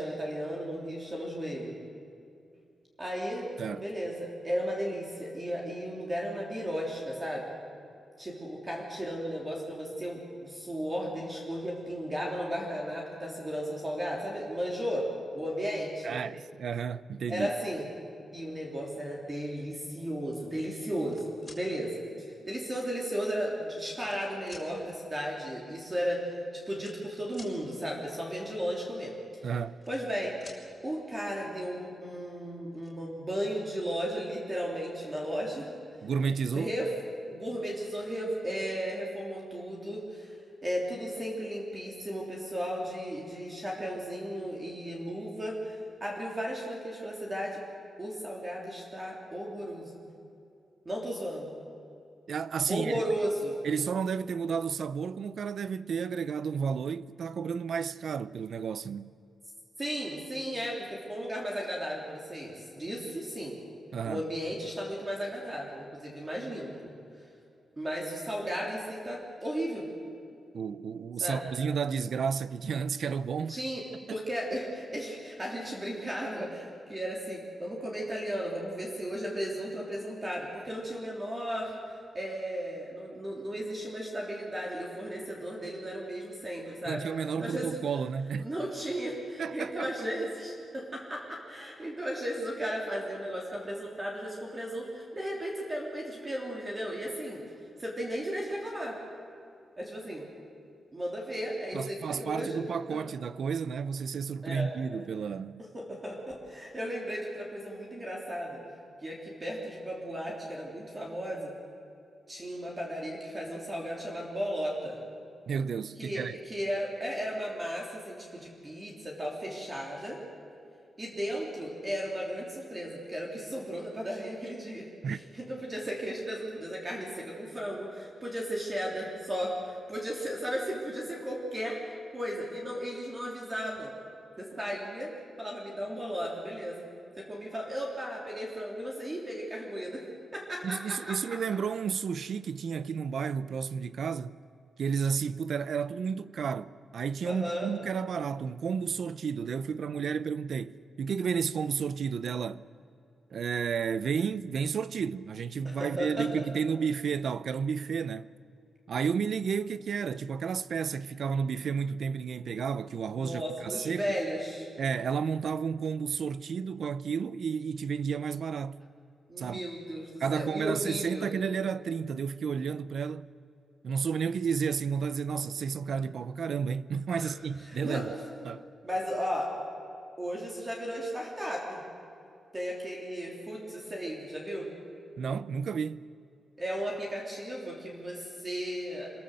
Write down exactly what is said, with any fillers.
italiano, no Rio chama joelho. Aí, tá. beleza, era uma delícia. E, e o lugar era uma birosca, sabe? Tipo, o cara tirando o negócio pra você, o suor dele escorria, pingava no guardanapo que tá segurando seu salgado, sabe? Manjou o ambiente? Ah, uh-huh, entendi. Era assim, e o negócio era delicioso, delicioso, beleza. Delicioso, delicioso, era disparado o melhor da cidade. Isso era, tipo, dito por todo mundo, sabe? O pessoal vinha de longe comer. Uhum. Pois bem, o cara deu um, um, um banho de loja, literalmente, na loja. Gourmetizou? Re, gourmetizou, re, é, reformou tudo. É, tudo sempre limpíssimo, pessoal de, de chapeuzinho e luva. Abriu várias franquias pela cidade. O salgado está horroroso. Não tô zoando. Assim, horroroso. Ele, ele só não deve ter mudado o sabor, como o cara deve ter agregado um valor e tá cobrando mais caro pelo negócio, né? Sim, sim, é, porque ficou um lugar mais agradável para vocês. Isso sim. Ah. O ambiente está muito mais agradável, inclusive mais limpo. Mas o salgado em si tá horrível. O, o, o saborzinho da desgraça que tinha antes, que era o bom. Sim, porque a gente brincava que era assim, vamos comer italiano, vamos ver se hoje é presunto ou apresentado, porque não tinha o menor, é, não, não, não existia uma estabilidade, o fornecedor dele não era o mesmo sempre, sabe? Não tinha o menor então, protocolo, vezes, né? Não tinha, então às vezes, então às vezes o cara fazia um negócio com apresentado, às vezes com presunto, de repente você pega um peito de peru, entendeu? E assim, você não tem nem direito de reclamar. É tipo assim, manda ver. É faz faz parte hoje. Do pacote da coisa, né? Você ser surpreendido é. pela... Eu lembrei de outra coisa muito engraçada, que aqui perto de uma boate, que era muito famosa, tinha uma padaria que fazia um salgado chamado bolota. Meu Deus, o que, que era? Que era, era uma massa, assim, tipo de pizza e tal, fechada, e dentro era uma grande surpresa, porque era o que sobrou da padaria aquele dia. Então podia ser queijo, presunto, podia ser carne seca com frango, podia ser cheddar só, podia ser, sabe assim, podia ser qualquer coisa. E não, eles não avisavam. Você saía, falava, me dá um bolota, beleza. Você comia e falava, opa, peguei frango. E você, ih, peguei carne moída. Isso, isso, isso me lembrou um sushi que tinha aqui num bairro próximo de casa, que eles assim, puta, era, era tudo muito caro. Aí tinha um uhum. combo que era barato, um combo sortido. Daí eu fui pra mulher e perguntei, e o que que vem nesse combo sortido dela? É, vem, vem sortido. A gente vai ver ali o que, que tem no buffet e tal, porque era um buffet, né? Aí eu me liguei o que que era, tipo aquelas peças que ficavam no buffet muito tempo e ninguém pegava, que o arroz Nossa, já fica seco. Velhos. É, ela montava um combo sortido com aquilo e, e te vendia mais barato, sabe? Meu Deus do Cada céu, combo era sessenta, aquele ali era trinta, daí eu fiquei olhando pra ela, eu não soube nem o que dizer, assim, vontade de dizer, nossa, vocês são cara de pau pra caramba, hein? Mas assim, beleza. Mas, ó, hoje isso já virou startup. Tem aquele Food to Save, já viu? Não, nunca vi. É um aplicativo que você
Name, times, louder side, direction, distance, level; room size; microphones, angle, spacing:
voice 1, 0.0-1.8 3.0-3.5 3.8-7.6 8.2-15.1 15.3-16.2 17.3-17.9 18.3-22.0 22.5-26.4 26.7-29.1 29.9-30.4 30.8-35.7 36.5-36.9 37.3-47.6 48.0-50.0 50.8-51.5 52.7-53.6 59.8-63.6 64.0-66.9 67.8-69.9 71.2-71.4 73.5-73.8 74.1-81.8 82.1-87.0 87.4-87.8 88.4-97.4 97.8-99.0 99.8-100.2 100.9-103.1 104.4-104.7 105.6-108.6 109.0-111.5 112.3-115.0 116.0-120.2 121.0-133.9 134.4-135.1 135.4-136.9 137.2-140.1 140.3-141.2 147.3-147.7 155.6-156.3 163.1-164.7 169.3-171.3 177.2-177.3 177.7-178.1 178.8-179.5 180.2-181.8 182.5-184.7 186.6-189.1, equal, 20° right, 3.3 m, -35 dB
voice 2, 16.0-17.5 29.4-29.8 36.0-36.7 52.3-53.0 53.6-59.2 63.9-64.2 70.5-73.6 86.9-88.5 89.4-89.9 101.7-105.7 115.5-116.3 125.0-125.2 140.6-144.4 144.8-152.6 153.3-158.3 158.9-164.1 164.8-168.8 169.4-169.6 170.2-173.3 173.8-178.1 178.4-178.6 185.2-186.0, right 6 dB, 60° right, 0.6 m, -32 dB
sound 1, 20.8-21.6 22.6-22.7 23.5-24.2 24.5-24.7 25.8-25.9 26.1-26.3 26.7-27.5 29.4-30.1 30.4-30.6 32.1-32.2 32.5-32.9, left 2 dB, 15° left, 4.1 m, -51 dB
27.0 x 21.0 x 7.8 m
wide cardioid pair, 180°, 0 cm